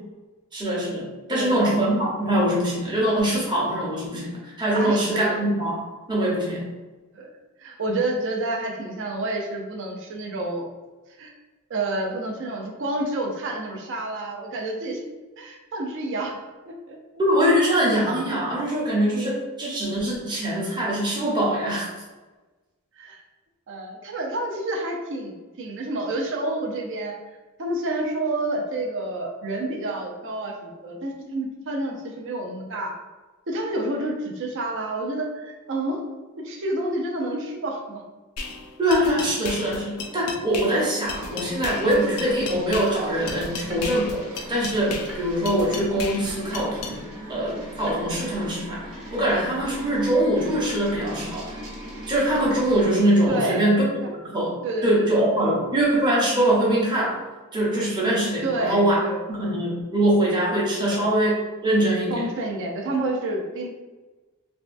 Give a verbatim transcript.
是的，是的，但是那种纯跑的话，我是不行的，就那种吃草那种我是不行的，还有就那种吃干的面包，那我也不行。我觉得觉得咱俩还挺像的，我也是不能吃那种，呃，不能吃那种就光只有菜的那种沙拉，我感觉自己像只羊。对，我也就像羊一样，而且说感觉就是这只能是前菜，是吃不饱呀。呃，他们他们其实还挺挺那什么，尤其是欧陆这边，他们虽然说这个人比较高啊什么的，但是他们饭量其实没有那么大，就他们有时候就只吃沙拉，我觉得，嗯，就吃这个东西真的能吃饱吗？对啊，对啊，是的，是的，是的。但我我在想，我现在我也不确定，我没有找人能求证过。但是，比如说我去公司看我同呃看我同事他们吃饭，我感觉他们是不是中午就是吃的比较少，就是他们中午就是那种随对，便炖两口，对对就就偶尔，因为不然吃多了会变态了，就就随便吃点。然后晚上对对，可能如果回家会吃的稍微认真一点。丰盛一点，对，他们会是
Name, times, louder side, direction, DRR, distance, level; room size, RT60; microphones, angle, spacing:
voice 1, 0.5-6.6 17.2-21.9 38.8-47.0 47.3-51.6 52.1-53.8 54.3-54.5 54.8-57.2 57.5-59.0 59.3-61.3 61.6-62.2, right 1 dB, 20° right, -5 dB, 0.8 m, -23 dB
voice 2, 1.3-1.7 4.7-5.4 7.1-7.3 7.6-10.7 11.2-11.3 11.7-15.0 15.4-16.4 16.7-17.0 23.0-23.2 23.7-25.3 25.6-27.2 27.6-32.9 33.5-36.0 36.4-38.0 53.3-53.7 54.0-54.1 54.6-55.1 58.4-59.2 60.8-61.0 62.1-63.7, right 2 dB, 60° right, 1 dB, 0.6 m, -29 dB
sound 1, 38.4-47.0, left 4 dB, 85° left, 0.4 m, -35 dB
Failing Hard Drives (Glyphx) in Time, 41.0-52.9, equal, 80° right, 1.0 m, -38 dB
3.5 x 2.2 x 2.5 m, 1.2 s
head